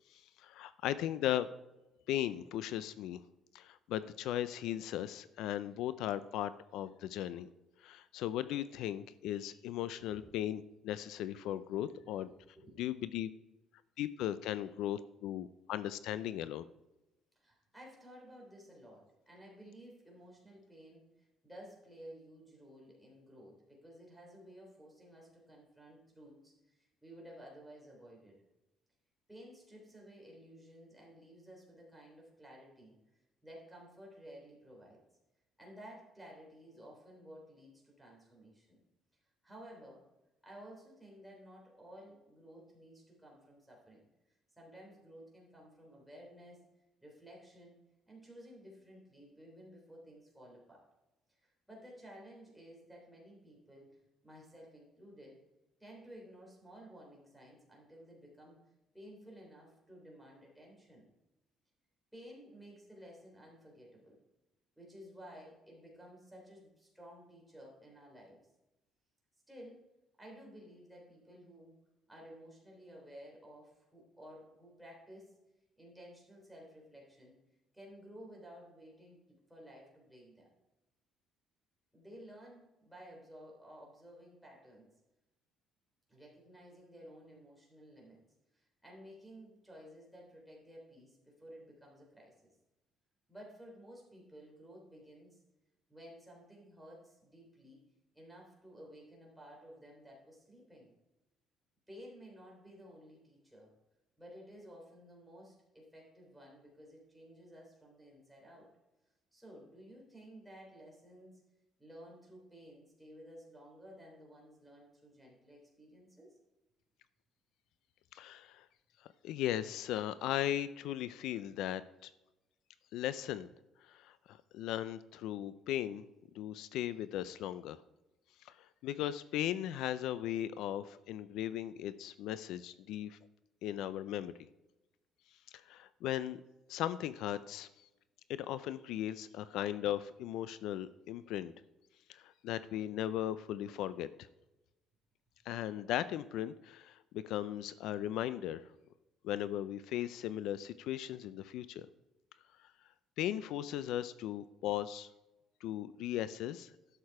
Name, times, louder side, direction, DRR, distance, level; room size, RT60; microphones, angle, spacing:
voice 1, 0.1-1.5 2.1-3.2 3.5-7.5 7.8-12.3 12.8-13.3 14.0-16.6 118.1-118.6 119.2-122.1 122.9-123.5 123.9-126.1 126.3-127.8 128.5-128.6 128.8-133.2 133.6-134.3 135.5-136.4 136.7-137.7 138.3-141.5 142.1-144.1 145.5-148.7 149.2-151.9 153.2-155.1 155.6-156.7, left 12 dB, 80° left, 15 dB, 0.4 m, -37 dB
voice 2, 9.9-10.2 11.9-12.7 17.3-28.4 29.3-33.0 33.4-35.0 35.6-38.8 39.4-40.0 40.4-44.1 44.6-46.6 47.0-47.8 48.1-50.9 51.3-53.9 54.2-55.4 55.8-58.6 58.9-61.1 62.1-64.2 64.8-68.4 69.5-69.9 70.2-71.8 72.1-75.3 75.8-77.4 77.7-79.2 79.5-80.5 81.9-84.9 86.1-88.2 88.5-92.5 93.3-95.4 95.9-97.8 98.1-100.9 101.9-103.7 104.2-108.7 109.3-111.4 111.8-116.3, equal, ahead, -2 dB, 3.5 m, -54 dB
11.5 x 6.7 x 4.7 m, 1.0 s
cardioid pair, 135°, 0 cm